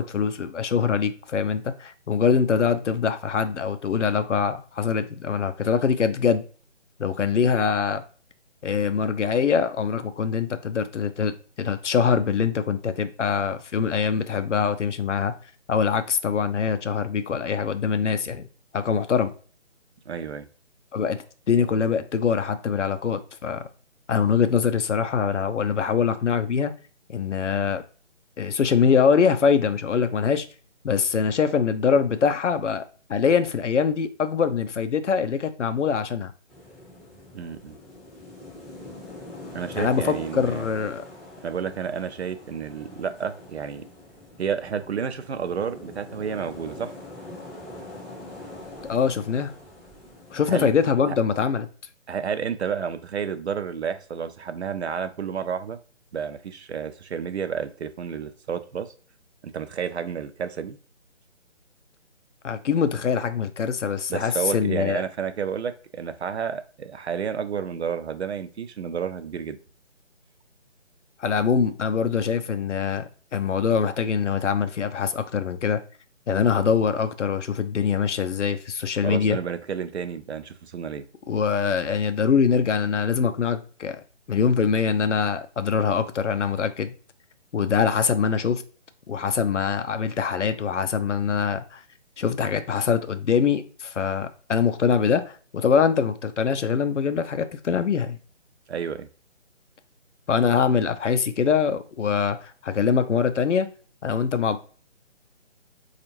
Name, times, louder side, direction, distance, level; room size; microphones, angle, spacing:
voice 1, 0.0-6.4 7.0-8.0 8.6-15.3 15.7-18.4 18.7-19.3 20.9-21.2 21.5-23.6 24.1-26.7 27.1-27.8 28.4-30.5 30.8-32.8 33.1-36.3 39.7-41.0 48.8-49.5 50.3-51.7 62.4-65.0 71.2-75.8 76.3-79.4 81.3-84.0 84.3-86.9 87.5-88.6 89.1-91.8 92.2-98.2 100.3-103.7 104.0-104.6, left 6 dB, 70° left, 0.5 m, -23 dB
voice 2, 20.1-20.5 37.3-37.8 39.5-40.7 41.4-43.8 44.4-46.9 50.5-50.7 52.1-55.8 56.1-58.9 59.4-60.8 64.1-69.6 79.0-81.0 98.7-99.1, right 7 dB, 60° right, 0.5 m, -30 dB
sound 1, 36.5-50.9, left 2 dB, ahead, 0.3 m, -43 dB
4.2 x 2.4 x 2.9 m
figure-of-eight pair, 150°, 37 cm